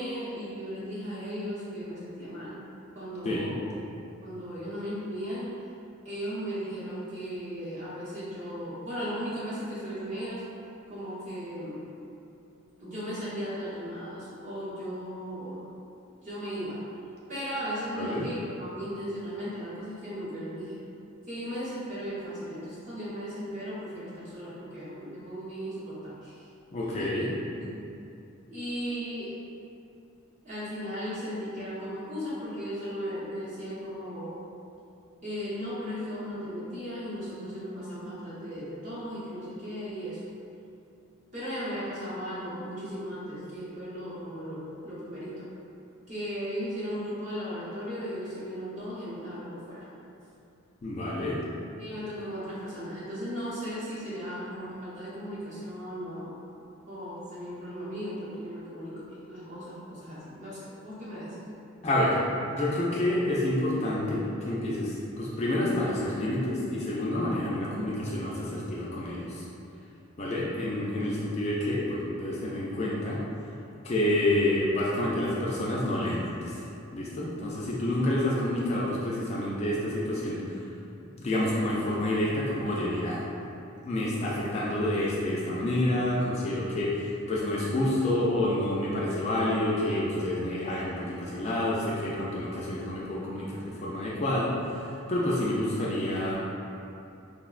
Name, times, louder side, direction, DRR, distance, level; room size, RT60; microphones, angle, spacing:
voice 1, 0.0-2.6 2.9-3.7 4.2-5.5 6.0-10.5 10.9-11.8 12.8-15.6 16.2-16.8 17.3-20.8 21.3-26.5 27.0-27.1 27.6-27.7 28.5-29.3 30.4-34.4 35.2-40.2 41.3-45.5 46.1-49.9 51.8-56.4 56.9-61.4 77.7-77.8, equal, 35° right, -10 dB, 0.8 m, -36 dB
voice 2, 17.9-18.3 26.7-27.3 50.8-51.4 61.8-62.2 62.5-69.4 70.2-73.2 73.8-76.6 76.9-80.6 81.2-83.2 83.8-96.3, left 1 dB, 30° left, -6 dB, 0.3 m, -28 dB
3.7 x 2.0 x 2.4 m, 2.6 s
head